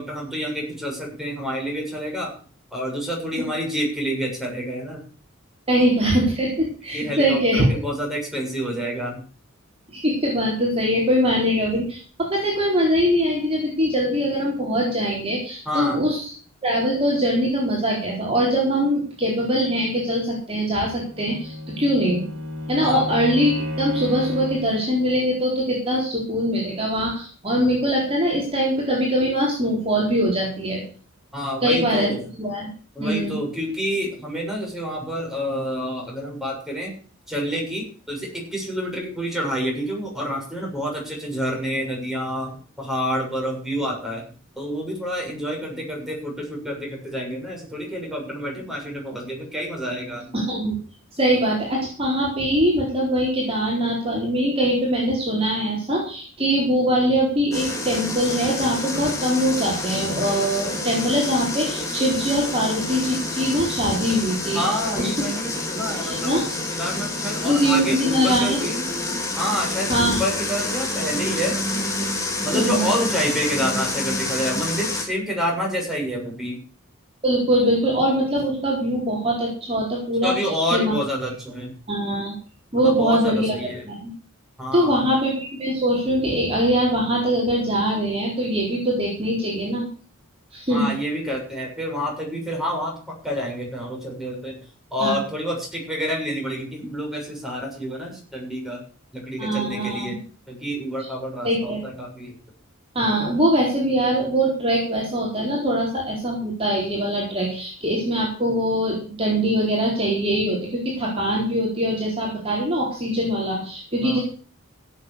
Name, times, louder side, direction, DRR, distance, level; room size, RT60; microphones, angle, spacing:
voice 1, 0.0-2.3 2.7-5.0 6.9-9.2 15.7-16.0 22.8-23.0 31.3-32.2 33.0-36.9 37.3-44.2 44.6-50.4 64.5-66.3 66.7-68.9 69.4-71.6 72.4-76.6 80.2-81.7 82.8-83.8 84.6-85.0 90.7-94.6 94.9-98.8 99.1-100.2 100.5-102.4 114.0-114.2, equal, ahead, -2 dB, 7.0 m, -28 dB
voice 2, 5.7-7.6 9.9-16.3 16.6-22.2 22.7-30.8 31.6-32.1 32.4-32.7 33.0-33.4 50.3-50.7 51.2-64.6 65.0-65.1 66.0-66.4 67.4-68.6 69.9-70.2 72.5-72.9 77.2-80.3 80.7-80.9 81.9-82.3 82.7-83.5 83.8-84.1 84.7-89.8 90.5-90.9 95.0-95.2 99.4-100.2 101.4-101.8 102.9-114.2, equal, 25° right, -4 dB, 4.3 m, -22 dB
Bowed string instrument, 20.9-24.8, left 1 dB, 70° right, 2.8 m, -32 dB
sound 1, 57.5-75.0, left 2 dB, 15° left, 3.2 m, -28 dB
17.0 x 7.6 x 6.6 m, 0.41 s
head